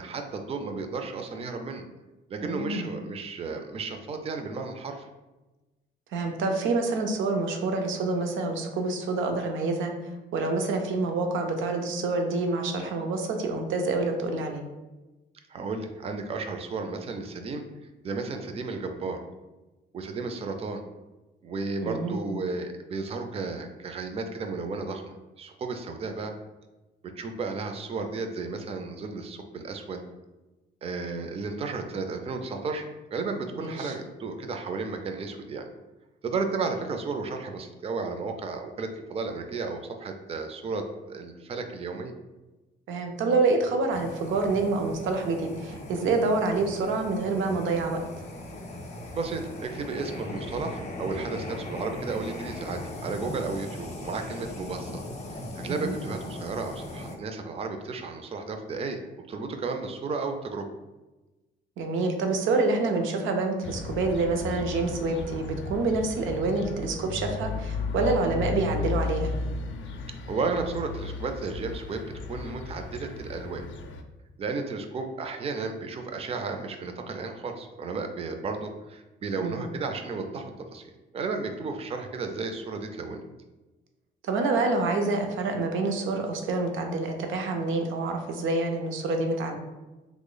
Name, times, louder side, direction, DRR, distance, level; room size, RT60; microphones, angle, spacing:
voice 1, 0.0-1.8 2.3-5.1 15.5-17.6 18.0-19.2 19.9-20.8 21.4-26.3 27.2-30.0 30.8-32.9 33.1-35.7 36.2-42.1 49.1-54.9 55.3-59.0 59.3-60.7 70.3-73.6 74.4-83.2, right 4 dB, 30° right, 5 dB, 0.4 m, -33 dB
voice 2, 2.4-2.9 6.1-9.9 10.3-14.6 21.8-22.2 33.6-33.9 42.9-48.0 55.8-55.9 61.8-69.3 79.4-79.6 84.2-89.6, right 3 dB, 80° right, 4 dB, 0.5 m, -27 dB
sound 1, 43.9-57.2, left 1 dB, 35° left, 0.6 m, -39 dB
sound 2, 63.6-74.0, left 4 dB, 75° left, 0.4 m, -35 dB
3.0 x 2.0 x 3.8 m, 1.1 s
cardioid pair, 90°, 20 cm